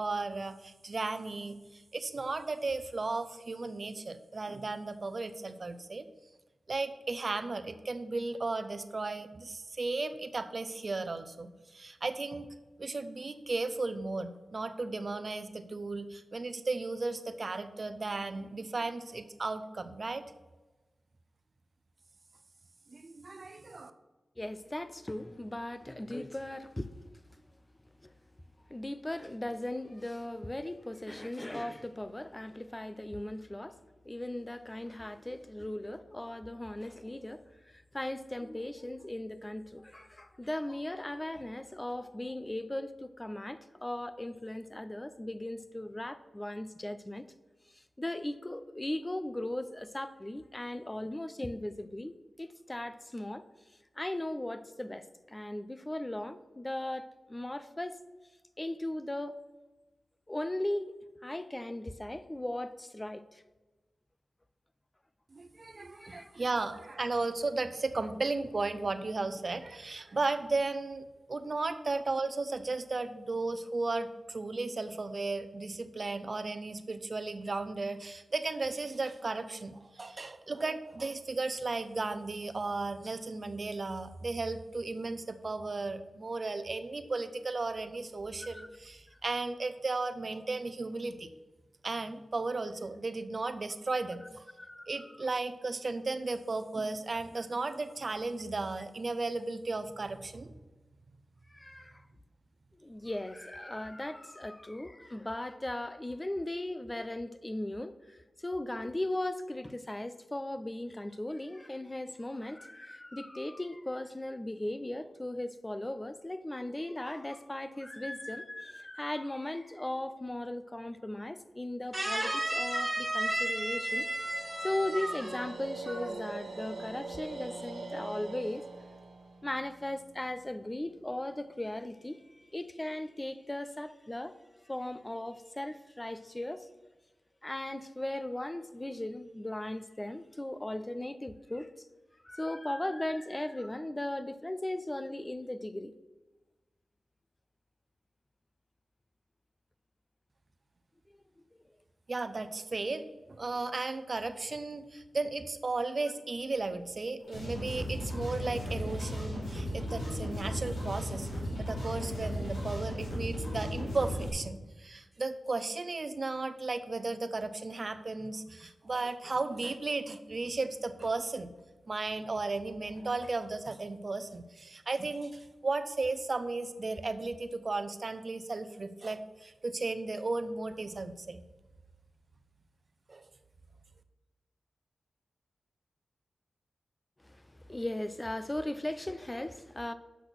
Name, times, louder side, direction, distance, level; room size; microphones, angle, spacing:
voice 1, 0.0-6.0 6.7-12.5 12.8-20.2 22.9-23.9 65.3-91.3 91.8-94.5 94.9-100.5 152.1-153.0 153.3-161.3 161.6-171.5 171.9-181.4 183.1-183.2, right 3 dB, 50° right, 0.8 m, -35 dB
voice 2, 24.4-27.1 28.0-28.1 28.7-33.8 34.0-47.3 47.7-53.5 54.0-58.0 58.6-59.4 60.3-60.9 61.2-63.4 65.8-66.3 88.4-88.7 94.6-95.1 101.5-102.0 102.8-124.1 124.6-128.6 129.4-134.4 134.7-136.7 137.4-141.7 142.2-145.9 187.2-189.9, left 1 dB, 20° left, 0.7 m, -38 dB
sound 1, 121.9-125.6 125.9-126.2, right 1 dB, 15° right, 1.5 m, -33 dB
sound 2, 123.6-130.7, right 3 dB, 75° right, 1.4 m, -44 dB
sound 3, 157.2-164.3, equal, 85° left, 3.4 m, -35 dB
8.3 x 6.2 x 6.0 m
cardioid pair, 65°, 0 cm